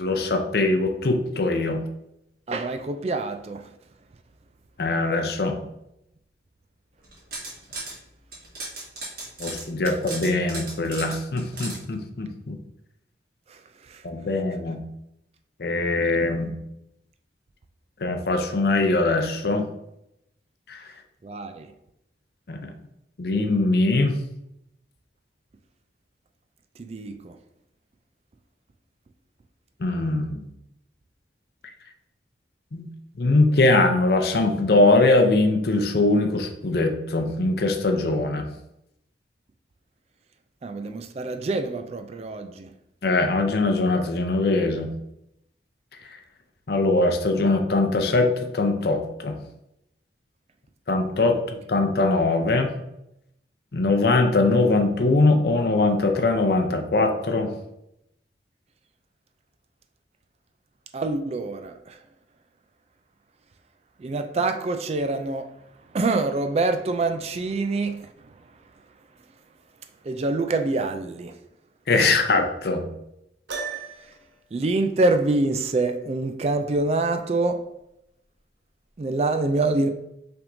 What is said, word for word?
Lo sapevo, tutto io. Avrai copiato. Eh, adesso ho studiato bene quella. Va bene. E... te ne faccio una io adesso. Vai. Eh, dimmi. Ti dico. Mm. In che anno la Sampdoria ha vinto il suo unico scudetto? In che stagione? Ah, vogliamo stare a Genova proprio oggi. Eh, oggi è una giornata genovese. Allora, stagione ottantasette ottantotto, ottantotto ottantanove, novanta novantuno o novantatré novantaquattro? Allora, in attacco c'erano Roberto Mancini e Gianluca Vialli. Esatto. L'Inter vinse un campionato nell'anno, nel mio anno di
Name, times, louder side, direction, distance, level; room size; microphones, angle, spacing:
voice 1, 0.0-1.8 4.8-5.6 9.4-12.5 14.0-14.8 15.6-16.5 18.0-19.7 20.7-20.8 22.5-22.6 23.2-24.2 29.8-30.4 32.7-32.9 33.2-38.5 43.0-44.9 46.7-49.4 50.9-51.4 51.7-52.7 53.7-57.5 71.9-72.9, left 2 dB, 60° left, 0.6 m, -22 dB
voice 2, 2.5-3.7 9.9-10.0 13.5-14.0 21.2-21.7 26.8-27.4 40.6-42.7 60.9-62.0 64.0-65.5 65.9-68.3 70.0-71.4 74.5-77.6 79.0-79.9, right 2 dB, 35° right, 0.3 m, -26 dB
sound 1, 7.0-7.9 8.3-11.8, right 2 dB, 55° right, 1.7 m, -36 dB
Piano, 73.5-74.3, right 5 dB, 80° right, 0.8 m, -34 dB
5.7 x 3.5 x 2.6 m
head